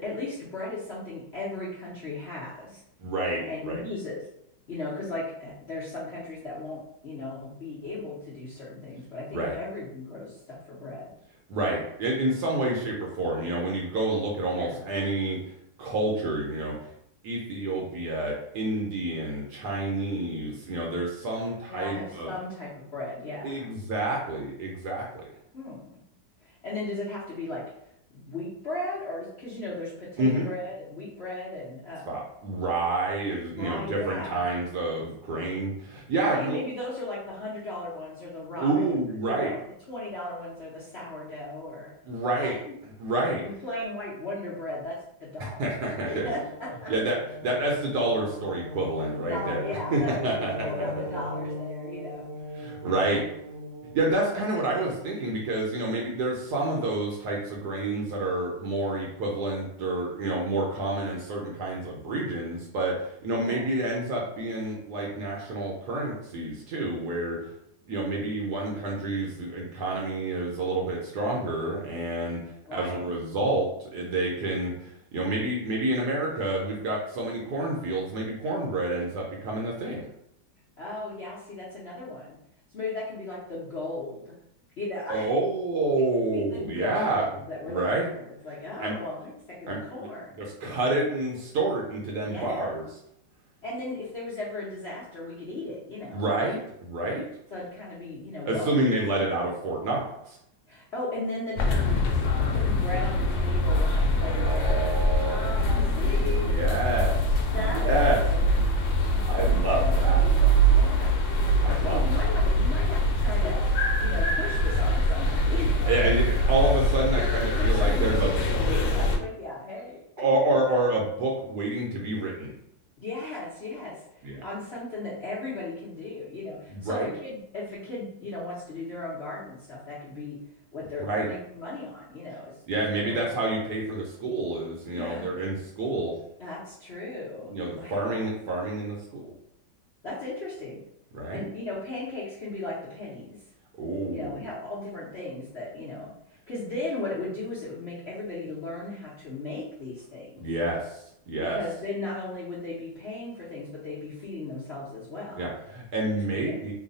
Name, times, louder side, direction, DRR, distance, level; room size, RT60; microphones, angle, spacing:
voice 1, 0.0-2.8 3.4-4.3 4.7-11.1 14.5-14.9 21.7-23.7 25.5-26.0 26.4-27.6 28.1-32.2 33.5-34.4 36.3-39.0 39.2-41.9 42.4-42.7 43.4-45.7 46.0-46.9 49.1-52.3 52.8-53.2 54.3-54.4 63.4-63.8 72.7-73.1 80.8-82.4 82.7-84.3 84.8-85.3 86.3-89.3 89.6-90.3 92.3-92.8 93.6-96.3 97.5-98.8 100.7-101.9 102.5-106.5 107.5-108.5 109.0-111.2 111.8-113.6 114.0-115.8 117.6-120.3 123.0-130.4 130.7-133.4 134.9-135.3 136.4-138.3 140.0-140.8 141.3-143.4 144.1-150.5 151.4-155.5 156.4-156.7, left 2 dB, 50° left, -8 dB, 0.8 m, -37 dB
voice 2, 3.0-3.8 9.3-9.6 11.5-15.4 15.8-16.7 17.2-22.3 23.4-25.2 30.2-30.5 32.1-36.6 38.6-39.5 42.1-42.6 43.0-43.4 45.4-46.3 46.9-49.6 49.9-51.1 52.6-53.2 53.9-67.4 67.9-72.4 72.7-73.7 73.9-80.0 85.1-87.2 87.7-88.1 88.8-88.9 89.7-90.1 90.4-92.8 96.1-97.3 98.5-100.4 104.2-105.5 105.8-107.1 107.5-108.2 109.3-110.2 111.6-112.0 115.9-118.3 120.2-122.5 124.2-124.4 126.7-127.1 131.0-131.3 132.7-136.1 137.5-139.3 141.1-141.4 143.8-144.4 150.4-151.6 155.4-156.7, right 2 dB, 65° right, -1 dB, 1.1 m, -28 dB
sound 1, 46.2-54.1, equal, 85° right, 1.4 m, -38 dB
sound 2, 101.6-119.2, equal, 80° left, 1.3 m, -23 dB
3.1 x 2.2 x 3.9 m, 0.76 s
omnidirectional pair, 2.1 m